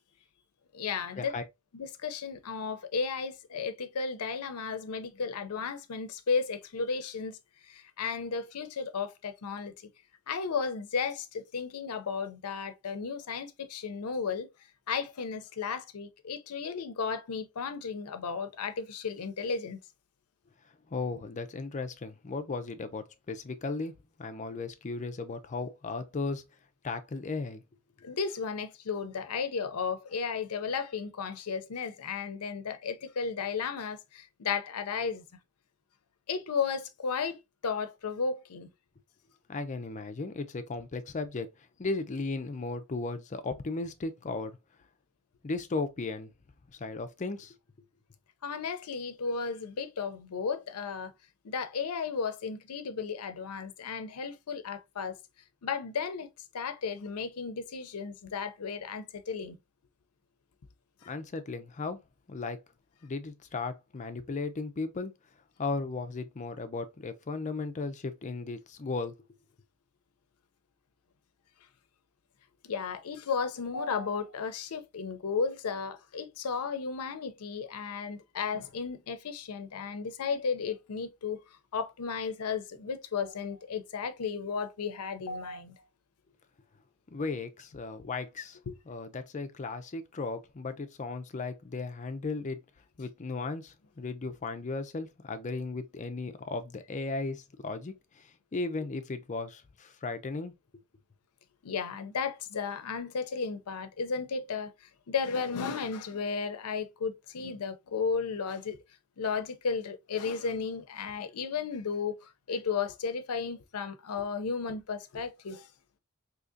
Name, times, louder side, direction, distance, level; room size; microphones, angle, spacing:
voice 1, 0.7-1.3 1.7-7.4 7.7-9.7 10.3-14.5 14.9-19.8 28.0-35.2 36.3-38.7 48.4-51.1 51.4-55.2 55.6-59.6 72.6-81.4 81.7-85.7 101.6-104.7 105.1-108.8 109.2-112.2 112.5-115.7, left 5 dB, 85° left, 0.6 m, -34 dB
voice 2, 20.9-23.9 24.2-26.4 26.8-27.6 39.5-41.5 41.8-44.5 45.4-46.3 46.8-47.5 61.1-62.0 62.3-62.6 63.0-65.1 65.6-69.1 87.1-88.6 88.9-92.6 93.0-100.5, left 3 dB, 35° left, 0.5 m, -36 dB
3.7 x 2.8 x 2.6 m
head